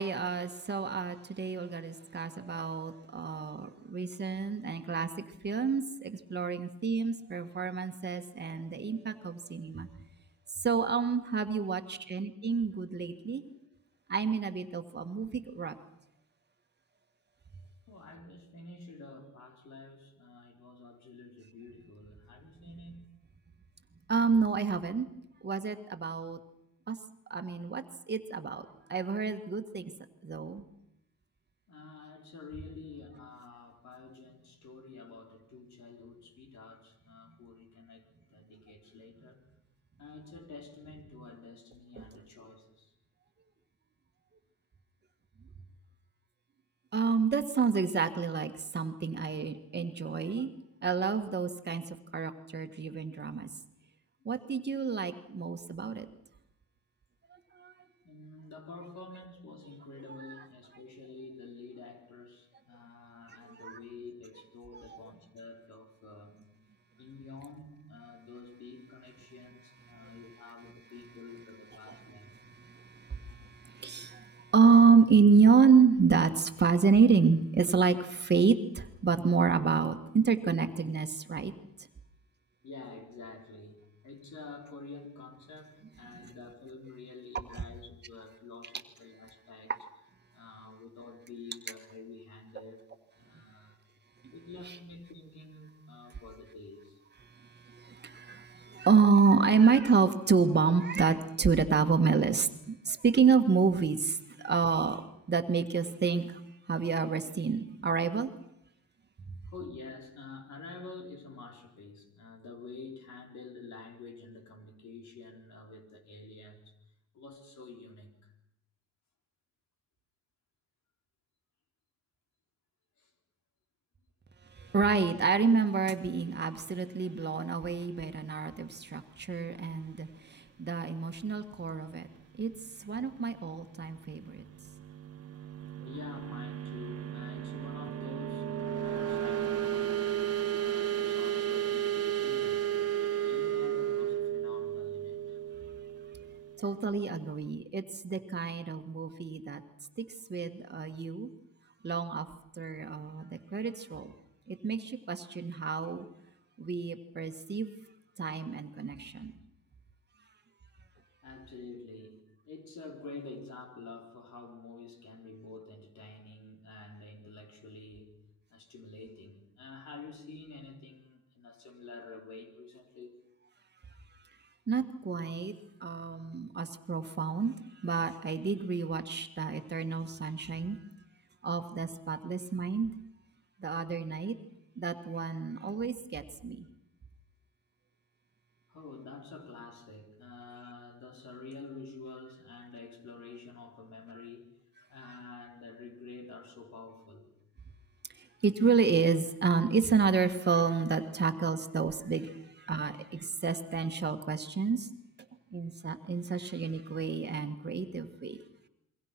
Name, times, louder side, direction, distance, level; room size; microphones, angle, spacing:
voice 1, 0.0-5.1 5.4-9.9 10.6-13.4 14.1-15.7 24.1-25.1 25.4-26.4 26.9-27.0 27.3-29.9 30.2-30.6 42.0-42.1 46.9-50.5 50.8-53.5 54.3-56.1 57.6-57.7 60.1-60.4 63.5-63.8 64.7-65.0 69.9-70.2 71.9-81.5 86.2-86.3 87.5-87.6 89.7-89.8 94.2-94.3 94.7-94.8 97.2-105.0 105.3-106.4 106.7-108.3 109.3-109.4 124.5-132.1 132.4-132.5 132.8-134.4 146.6-149.6 150.3-151.3 151.8-152.3 152.6-154.1 154.5-156.1 156.6-157.7 158.2-159.3 174.7-175.5 175.8-177.5 177.8-180.8 181.4-182.9 183.6-184.4 184.8-186.7 198.2-204.9 205.5-208.4, right 5 dB, 35° right, 1.7 m, -28 dB
voice 2, 17.9-23.1 31.7-39.5 40.0-42.9 58.0-66.4 67.0-72.3 82.6-89.7 90.3-92.9 93.1-93.8 94.3-97.0 104.4-104.5 109.5-116.7 117.1-118.3 123.0-123.1 135.0-135.4 135.7-142.8 143.2-145.4 161.2-168.1 168.5-173.2 188.7-194.5 194.9-197.3, left 4 dB, 65° left, 4.7 m, -49 dB
sound 1, 134.5-147.1, right 11 dB, 55° right, 1.2 m, -33 dB
27.5 x 23.5 x 6.0 m
cardioid pair, 90°, 30 cm